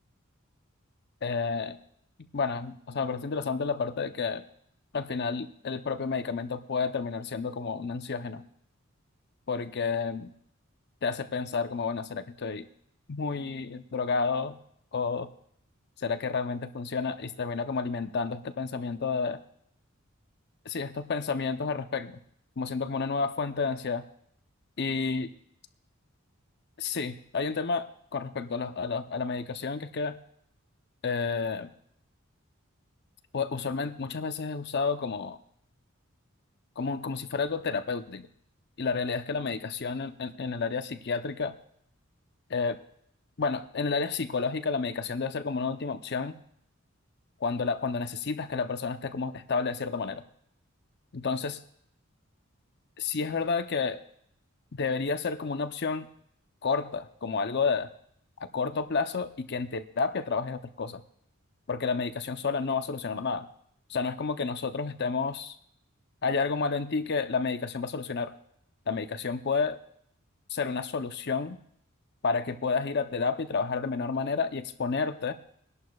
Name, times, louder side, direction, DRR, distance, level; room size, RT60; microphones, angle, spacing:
voice 1, 1.2-1.8 2.3-4.4 4.9-8.4 9.5-10.3 11.0-12.7 13.1-14.6 14.9-15.3 16.0-19.4 20.7-22.2 22.6-24.0 24.8-25.3 26.8-30.2 31.0-31.7 33.3-35.4 36.8-38.3 38.8-41.6 42.5-42.8 43.4-46.4 47.4-50.2 51.1-51.6 53.0-54.0 54.7-56.1 56.6-57.9 58.5-61.0 61.7-63.5 63.9-65.6 66.2-68.3 68.9-69.8 70.5-71.6 72.2-75.3, left 4 dB, 55° left, 9 dB, 0.7 m, -30 dB
22.0 x 11.0 x 2.4 m, 0.68 s
head